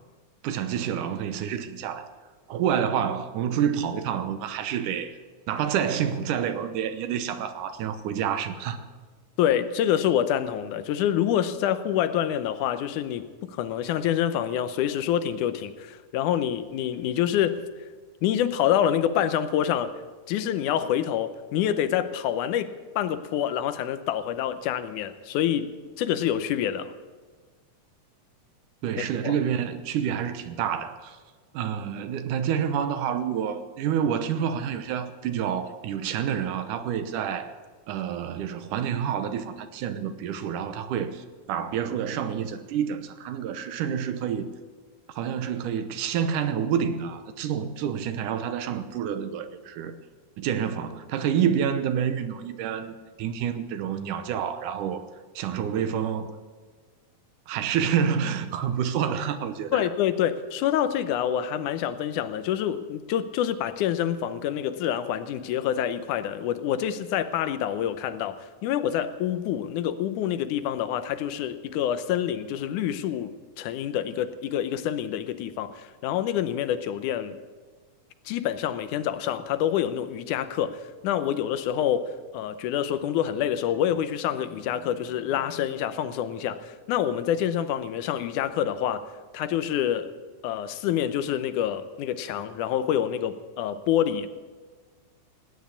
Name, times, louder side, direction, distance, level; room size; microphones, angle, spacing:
voice 1, 0.4-2.1 2.5-5.2 5.5-8.8 28.8-31.2 31.5-37.5 37.9-44.5 45.2-49.9 50.4-55.1 55.4-56.3 57.5-59.9, right 8 dB, 85° right, 2.5 m, -28 dB
voice 2, 9.4-17.6 18.2-19.9 20.3-25.7 26.0-26.9 29.2-29.3 59.7-77.4 78.3-89.1 89.3-90.1 90.4-94.3, left 10 dB, 90° left, 2.3 m, -27 dB
17.5 x 9.6 x 8.3 m
omnidirectional pair, 3.5 m